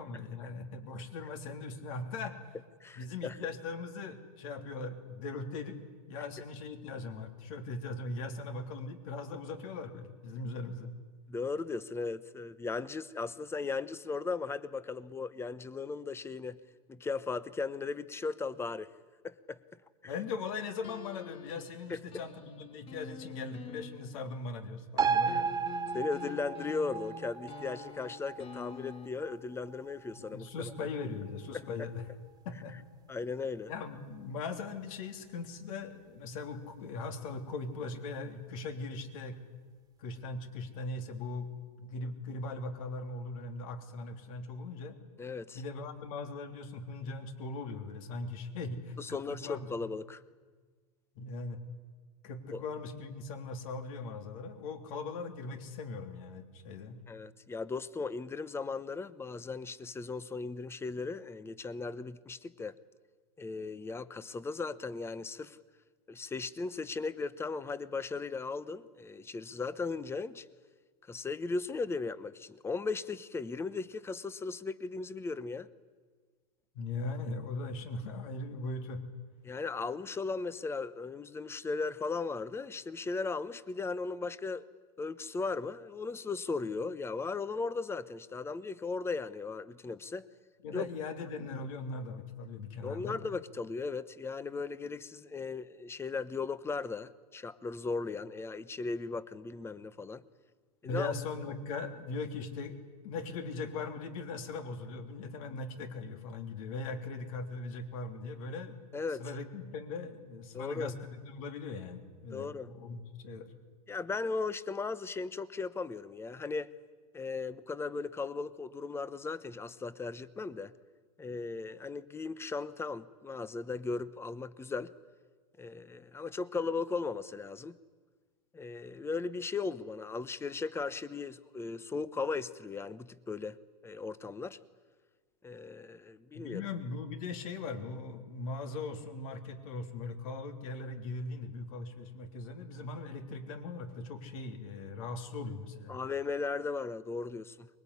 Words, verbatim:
Yani boş durma sen de üstüne. Hatta bizim ihtiyaçlarımızı şey yapıyorlar. Derut edip ya senin şey ihtiyacın var. Tişörte ihtiyacın var. Gel sana bakalım deyip biraz da uzatıyorlar böyle bizim üzerimize. Doğru diyorsun, evet. Evet. Yancı, aslında sen yancısın orada ama hadi bakalım bu yancılığının da şeyini, mükafatı, kendine de bir tişört al bari. Hem de olay ne zaman bana döndü ya, senin işte çantanın ihtiyacın için geldik buraya, şimdi sardın bana diyorsun. Seni ödüllendiriyor orada, o kendi ihtiyacını karşılarken tahmin et diye ödüllendirme yapıyor sana. Sus payı veriyor bize, sus payı. Aynen öyle. Ya, bazen bir şeyin sıkıntısı da mesela bu hastalık, Covid bulaşık veya kışa girişte, kıştan çıkışta neyse bu grip, gribal vakaların olduğu dönemde aksıran öksüren çok olunca. Evet. Bir de bazıları diyorsun hınca hınç dolu oluyor böyle sanki şey. Bu sonları çok kalabalık. Yani kıtlık varmış gibi insanlar saldırıyor mağazalara. O kalabalığa da girmek istemiyorum yani şeyde. Evet. Ya dostum, o indirim zamanları bazen işte sezon sonu indirim şeyleri e, geçenlerde bir gitmiştik de e, ya kasada zaten yani sırf seçtiğin seçenekleri tamam hadi başarıyla aldın. E, içerisi zaten hınca hınç. Kasaya giriyorsun ya ödeme yapmak için. on beş dakika, yirmi dakika kasa sırası beklediğimizi biliyorum ya. Yani o da işin ayrı bir boyutu. Yani almış olan mesela önümüzde müşteriler falan vardı. İşte bir şeyler almış. Bir de hani onun başka ölçüsü var mı? Onu da soruyor. Ya var olan orada zaten işte. Adam diyor ki orada yani var bütün hepsi. Ya da iade edenler oluyor. Onlar da vakit alıyor bir kenarda. Onlar da vakit alıyor, evet. Yani böyle gereksiz e, şeyler, diyaloglar da şartları zorlayan. Ya içeriye bir bakın bilmem ne falan. E ya son dakika diyor ki işte nakit ödeyecek var mı diye birden sıra bozuluyor. Millet hemen nakite kayıyor falan gidiyor. Veya kredi kartı ödeyecek var mı diye böyle evet. Sıra bekleyip de sıra gazetede olabiliyor yani. Böyle doğru. Şeyler. Ya ben o işte mağaza şeyini çok şey yapamıyorum ya. Hani e, bu kadar böyle kalabalık o durumlarda zaten hiç asla tercih etmem de. E, hani giyim kuşamda tamam mağazada görüp almak güzel. E, ama çok kalabalık olmaması lazım. Ee, öyle bir şey oldu bana. Alışverişe karşı bir e, soğuk hava estiriyor yani bu tip böyle e, ortamlar. Ee, bilmiyorum. Bilmiyorum. Bu bir de şey var. Bu mağaza olsun, marketler olsun böyle kalabalık yerlere girildiğinde büyük alışveriş merkezlerinde bizim hanım elektriklenme olarak da çok şey e, rahatsız oluyor mesela. A V M'lerde var ha, doğru diyorsun.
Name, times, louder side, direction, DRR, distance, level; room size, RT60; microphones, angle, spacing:
voice 1, 0.0-2.4 3.0-5.8 6.1-10.9 20.1-25.5 30.1-32.0 32.4-32.8 33.7-39.4 40.0-41.5 41.8-45.0 45.5-49.7 51.1-51.6 52.2-57.0 76.7-79.0 90.6-93.2 100.8-108.8 109.2-113.5 136.3-146.0, left 3 dB, 65° left, 7 dB, 3.3 m, -40 dB
voice 2, 2.8-3.4 11.3-16.6 16.9-18.9 19.2-19.6 20.0-20.1 21.9-22.0 25.0-25.4 25.9-30.7 31.5-31.7 33.1-33.7 45.2-45.6 49.0-50.2 52.5-52.6 57.1-62.7 63.4-65.6 66.1-70.5 71.1-75.7 79.4-84.6 85.0-90.3 90.7-90.8 92.8-100.2 100.8-101.1 108.9-109.3 110.5-110.9 112.3-112.7 113.9-116.7 117.1-120.7 121.2-124.9 125.6-127.8 128.5-133.6 133.8-134.6 135.4-136.6 145.9-147.7, left 4 dB, 15° left, 17 dB, 0.9 m, -37 dB
sound 1, 20.8-24.3 25.3-29.1, left 7 dB, 30° left, 1.4 m, -47 dB
sound 2, 25.0-31.9 32.3-32.4, right 6 dB, 20° right, 2.0 m, -35 dB
23.5 x 21.5 x 9.8 m, 1.5 s
hypercardioid pair, 120°, 19 cm